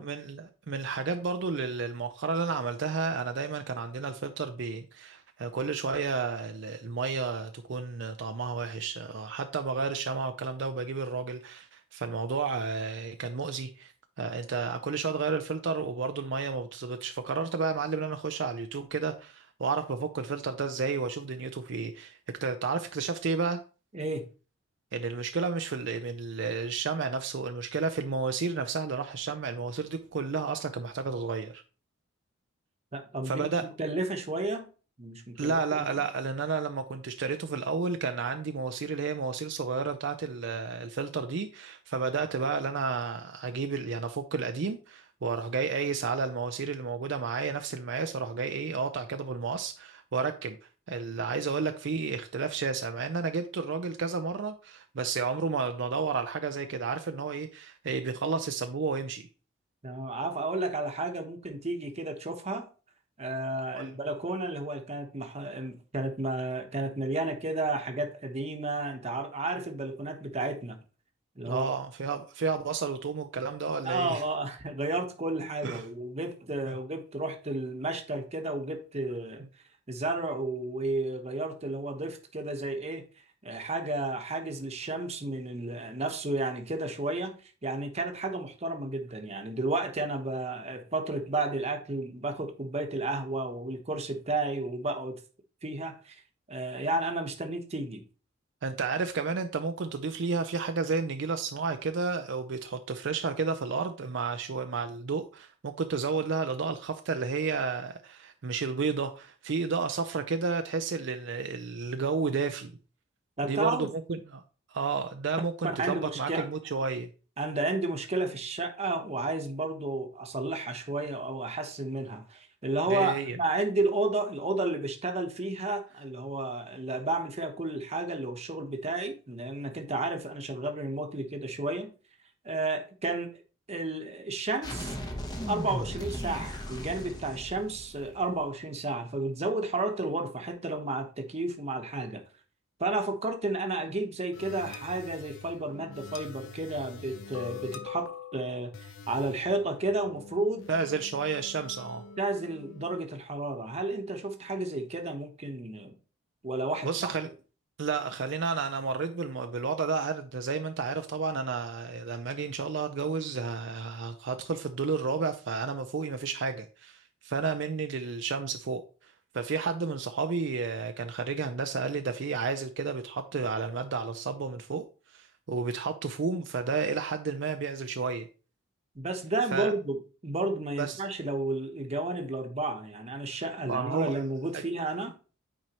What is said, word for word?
من من الحاجات برضو اللي- المؤخرة اللي انا عملتها، انا دايما كان عندنا الفلتر بي كل شوية ال- المية تكون طعمها وحش، حتى بغير الشمعة والكلام ده وبجيب الراجل، فالموضوع آه، كان مؤذي. آه، انت كل شوية تغير الفلتر وبرضو المية ما بتظبطش، فقررت بقى يا معلم ان انا اخش على اليوتيوب كده واعرف بفك الفلتر ده ازاي واشوف دنيته في. اكت- تعرف اكتشفت ايه بقى؟ ايه؟ ان المشكله مش في ال- من ال- الشمع نفسه، المشكله في المواسير نفسها اللي راح الشمع، المواسير دي كلها اصلا كانت محتاجه تتغير. لا طب دي مش فبدا. مكلفة شوية؟ مش لا مكلفة لا مثلا؟ لا، لان انا لما كنت اشتريته في الاول كان عندي مواسير اللي هي مواسير صغيره بتاعه ال- الفلتر دي. فبدات بقى ان انا اجيب ال- يعني افك القديم واروح جاي قايس على المواسير اللي موجوده معايا نفس المقاس، واروح جاي ايه قاطع كده بالمقص واركب. اللي عايز اقول لك فيه اختلاف شاسع، مع ان انا جبت الراجل كذا مره بس عمره ما ما دور على حاجه زي كده، عارف ان هو ايه, إيه بيخلص السبوبه ويمشي. أنا عارف اقول لك على حاجة ممكن تيجي كده تشوفها. آه قول. البلكونة اللي هو كانت مح... كانت ما... كانت مليانة كده حاجات قديمة. انت عار- عارف البلكونات بتاعتنا اللي هو. اه، فيها فيها بصل وثوم والكلام ده ولا ايه؟ اه اه غيرت كل حاجة وجبت وجبت رحت المشتل كده وجبت زرع وغيرت اللي هو ضفت كده زي ايه، حاجة حاجز للشمس من ال- نفسه يعني كده شوية. يعني كانت حاجة محترمة جدا. يعني دلوقتي أنا ب- فترة بعد الأكل باخد كوباية القهوة والكرسي بتاعي وبقعد فيها. آه، يعني أنا مستنيك تيجي. انت عارف كمان انت ممكن تضيف ليها في حاجة زي النجيلة الصناعي كده، وبيتحط تفرشها كده في الأرض مع شو مع الضوء. ممكن تزود لها الإضاءة الخافتة اللي هي مش البيضة، في إضاءة صفرة كده تحس ان ال- الجو دافي. طب دي برضو تعرف، ممكن. اه، ده ممكن عندي تظبط معاك مشكلة. المود شوية. عند عندي مشكلة في الشقة وعايز برضو أصلحها شوية أو أحسن منها. اللي هو ايه أنا هي؟ عندي الأوضة الأوضة اللي بشتغل فيها، اللي هو اللي بعمل فيها كل الحاجة اللي هو الشغل بتاعي، لأنك أنت عارف أنا شغال ريموتلي كده شوية. آه كان ال- الشمس أربعة وعشرين ساعة، الجانب بتاع الشمس آه، أربعة وعشرين ساعة، فبتزود حرارة الغرفة حتى لو مع التكييف ومع الحاجة. فانا فكرت ان انا اجيب زي كده حاجه زي فايبر، ماده فايبر كده بت بتتحط آه، على الحيطه كده ومفروض تعزل شوية الشمس، اه. تعزل درجه الحراره. هل انت شفت حاجه زي كده ممكن؟ ولا واحد بص صح؟ خل... لا، خلينا انا انا مريت بالم... بالوضع ده، عارف ده زي ما انت عارف طبعا. انا لما اجي ان شاء الله هتجوز ه... ه- هدخل في الدور الرابع، فانا ما فوقي ما فيش حاجه، فانا مني للشمس فوق. ففي حد من صحابي آه، كان خريج هندسه قال لي ده في عازل كده بيتحط على الماده على الصبه من فوق، وبيتحط فوم، فده الى حد ما بيعزل شويه. بس ده فبس برضه برضه ما ينفعش لو الجوانب الاربعه. يعني انا الشقه ما العماره هو اللي موجود فيها انا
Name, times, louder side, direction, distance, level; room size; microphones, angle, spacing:
voice 1, 0.0-13.9 14.2-23.6 24.9-31.6 33.3-33.6 35.4-50.6 50.9-59.3 63.7-63.9 71.5-74.2 75.6-75.8 76.7-76.8 98.6-112.7 113.4-114.4 114.7-117.1 122.9-123.4 150.7-152.0 156.8-157.3 157.8-174.9 175.1-178.3 179.5-179.7 180.8-181.0 183.6-184.1 184.5-184.6, right 5 dB, 65° right, 0.5 m, -31 dB
voice 2, 23.9-24.2 32.9-33.5 33.8-34.7 35.0-36.0 59.8-62.7 63.2-70.8 71.4-71.7 73.8-79.4 79.9-83.0 83.4-87.4 87.6-95.2 95.6-96.2 96.5-98.0 113.4-113.9 115.6-116.5 117.4-131.9 132.4-133.3 133.7-135.0 135.5-142.2 142.8-150.7 152.2-155.9 156.4-157.1 178.9-185.1, right 2 dB, 35° right, 1.0 m, -32 dB
sound 1, 134.6-138.3, equal, 20° left, 0.9 m, -37 dB
sound 2, 144.3-153.0, left 6 dB, 75° left, 0.7 m, -44 dB
8.9 x 4.4 x 2.9 m
head